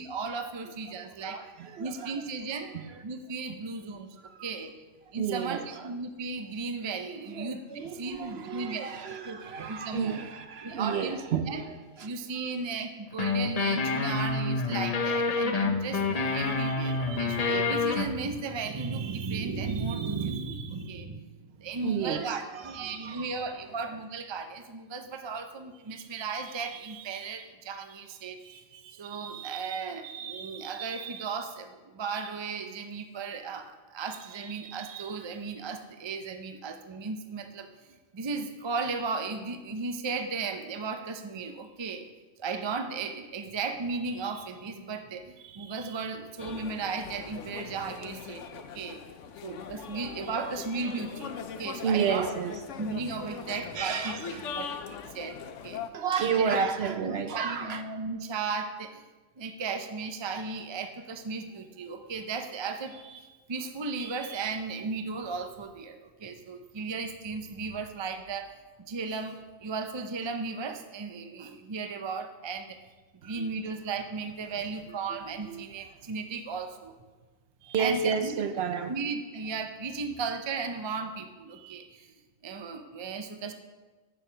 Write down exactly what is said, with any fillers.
all of your seasons. Like in spring season, you feel blue zones. Okay. In summer Yes. season, you feel green valley. You see green valley in summer. In autumn Yes. season, you see in uh, golden uh, chinar is like that, and interest bloom everywhere. Basically, every season makes the valley look different and more beautiful. Okay. In Mughal Yes. garden, and you hear about Mughal gardens. Mughals were also mesmerized that Emperor Jahangir said. So अगर फिदौस बार रोए जमी पर अ, अस्त जमीन अस्त ओ जमीन अस्त ए जमीन अस्त means मतलब this is called about he said uh, about Kashmir. Okay, so I don't uh, exact meaning of this, but uh, Mughals were so memorized that Emperor Jahangir said. Okay, so Kashmir about Kashmir beauty. Okay, so I Yes. Yes. don't meaning of exact what he said, but he said. Okay, You were absolutely right. Shat, Kashmir, Shahi, add to Kashmir's beauty. Okay, that's also peaceful rivers and meadows also there. Okay, so clear streams, rivers like the Jhelum. You also Jhelum rivers and we heard about, and green meadows like make the valley calm and scenic, scenic also. Yes. And Yes, Sultana. Kashmir, yeah, rich in culture and warm people. Okay, uh, uh, so Kashmir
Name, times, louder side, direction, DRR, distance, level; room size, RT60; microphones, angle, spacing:
voice 1, 0.0-1.4 1.8-2.7 3.0-4.2 4.4-4.7 5.1-9.4 9.7-10.2 10.6-11.2 11.4-11.6 12.0-42.1 42.4-49.0 49.4-52.3 52.8-55.8 56.4-56.6 57.0-59.0 59.4-68.5 68.8-72.8 73.2-77.0 77.6-78.3 78.9-82.1 82.4-83.5, right 4 dB, 40° right, 7 dB, 0.3 m, -35 dB
voice 2, 1.0-2.2 2.5-3.0 4.2-4.5 5.2-5.9 7.3-12.5 21.8-23.5 50.3-50.5 51.8-52.6 53.5-54.4 55.9-57.8 73.2-73.5 75.5-75.6 77.7-78.9, right 6 dB, 60° right, 8 dB, 0.7 m, -32 dB
sound 1, 13.1-18.1, left 3 dB, 40° left, 0.6 m, -28 dB
sound 2, 46.4-55.9, left 7 dB, 65° left, 0.9 m, -41 dB
8.1 x 7.1 x 5.7 m, 1.3 s
omnidirectional pair, 1.4 m